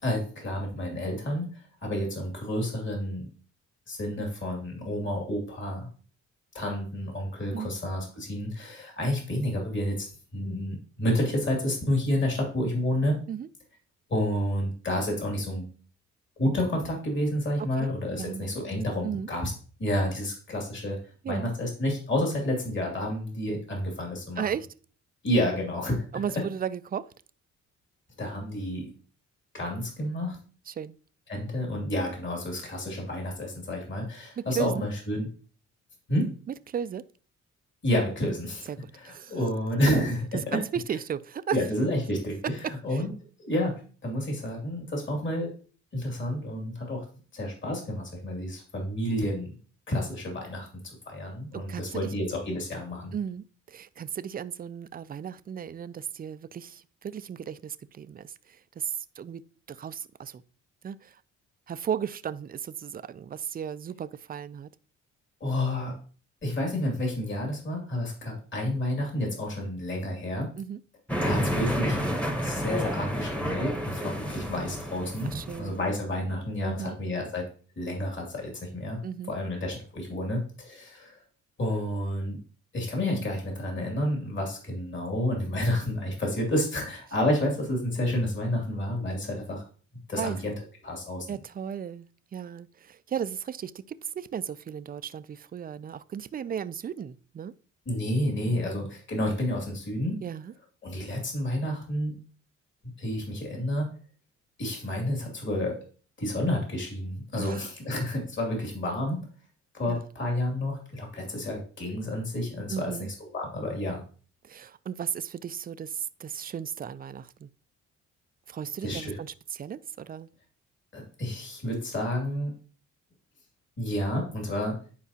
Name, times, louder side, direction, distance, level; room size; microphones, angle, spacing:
voice 1, 0.0-3.3 3.9-5.9 6.5-10.1 10.3-13.2 14.1-15.7 16.4-19.5 19.8-21.0 21.3-24.5 25.2-26.0 26.3-26.4 28.2-28.9 29.5-30.4 31.3-35.3 36.1-36.4 37.8-40.2 40.5-40.6 41.5-43.1 43.4-45.5 45.9-47.0 47.3-49.5 49.9-53.1 65.4-66.0 66.4-70.5 71.2-72.0 72.4-75.3 75.6-77.5 77.8-79.0 79.3-81.2 81.6-82.4 82.7-89.6 90.1-91.4 97.9-100.3 100.8-102.2 103.0-103.9 104.6-105.8 106.2-109.3 109.7-114.0 118.8-119.2 120.9-122.5 123.8-124.8, left 1 dB, 40° left, 2.6 m, -30 dB
voice 2, 18.2-18.5 19.0-19.3 21.2-21.5 24.4-24.7 26.1-27.1 30.7-31.0 34.4-34.9 36.5-37.0 38.7-39.4 40.3-41.6 42.9-43.0 51.5-52.1 53.1-59.4 59.7-60.4 60.8-61.2 61.7-64.7 70.6-70.8 75.2-75.8 76.7-77.0 79.0-79.3 90.2-90.4 91.3-97.5 98.4-98.8 100.2-100.5 107.4-107.7 109.9-110.0 112.7-113.1 114.4-117.5 118.5-120.3, right 8 dB, 30° right, 0.4 m, -35 dB
sound 1, 71.1-75.9, equal, 5° left, 1.1 m, -30 dB
10.5 x 4.7 x 2.8 m
cardioid pair, 90°, 30 cm